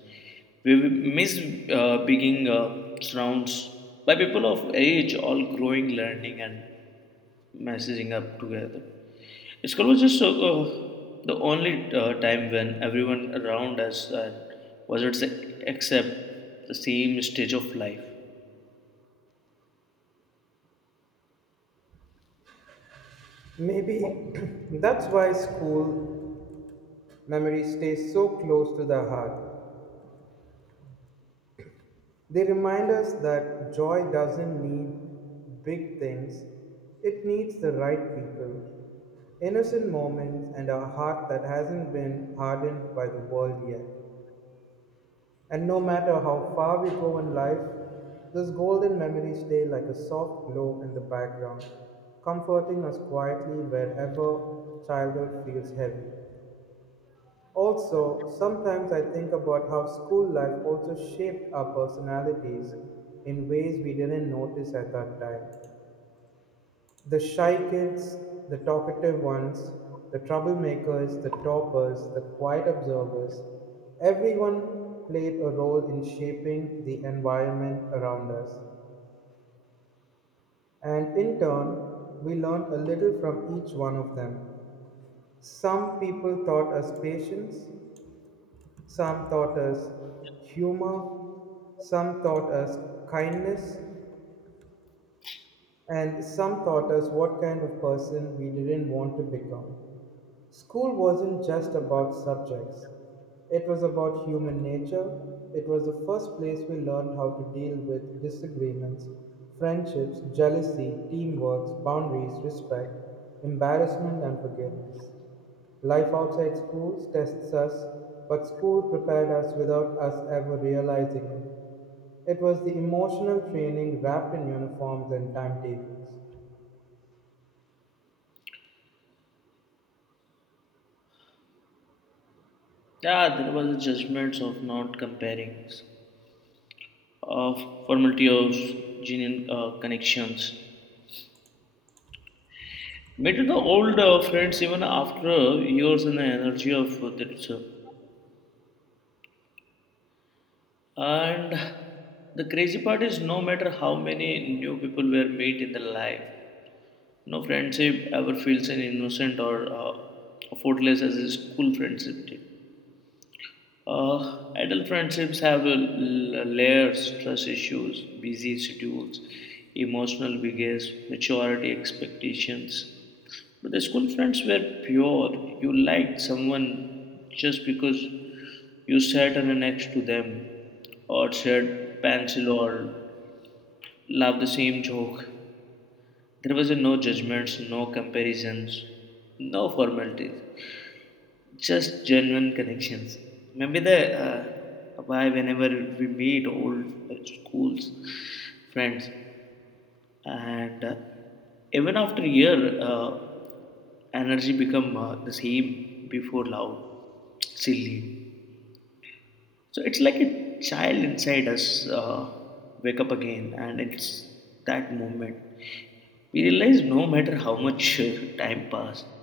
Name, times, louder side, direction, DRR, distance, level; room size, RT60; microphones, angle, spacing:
voice 1, 0.1-3.7 4.1-6.6 7.5-8.8 9.2-10.8 11.2-14.4 14.9-16.2 16.7-18.0 24.0-24.1 95.2-95.4 133.0-135.8 137.2-140.6 141.1-141.3 142.5-147.6 151.0-151.8 152.3-156.2 157.3-160.0 160.5-162.4 163.4-163.5 163.9-172.9 173.3-176.9 177.3-178.6 178.9-180.4 181.1-182.9 183.8-185.3 186.4-188.9 189.4-190.9 191.6-193.2 193.5-194.5 195.1-199.1 200.2-201.0 201.7-203.2 204.1-205.8 206.0-206.8 207.4-208.2 209.0-209.2 209.7-212.3 212.8-214.2 214.7-215.3 215.6-215.8 216.3-219.0, left 3 dB, 20° left, 12 dB, 0.6 m, -25 dB
voice 2, 22.5-26.1 27.3-29.3 30.8-30.9 31.6-31.7 32.3-34.9 35.5-36.4 37.0-38.6 39.4-43.8 45.5-47.7 48.3-51.7 52.2-54.4 54.9-56.1 57.5-62.7 63.2-65.4 67.0-68.1 68.5-69.6 70.1-73.4 74.0-74.7 75.1-78.5 80.8-81.8 82.2-84.4 85.4-87.6 88.9-89.8 90.5-91.1 91.8-92.8 93.1-93.7 95.9-99.7 100.5-102.7 103.5-105.1 105.5-109.0 109.6-112.9 113.4-114.9 115.8-117.8 118.3-121.4 122.3-125.9, right 5 dB, 20° right, 10 dB, 0.8 m, -28 dB
14.5 x 7.2 x 7.5 m, 2.7 s
figure-of-eight pair, 90°, 0 cm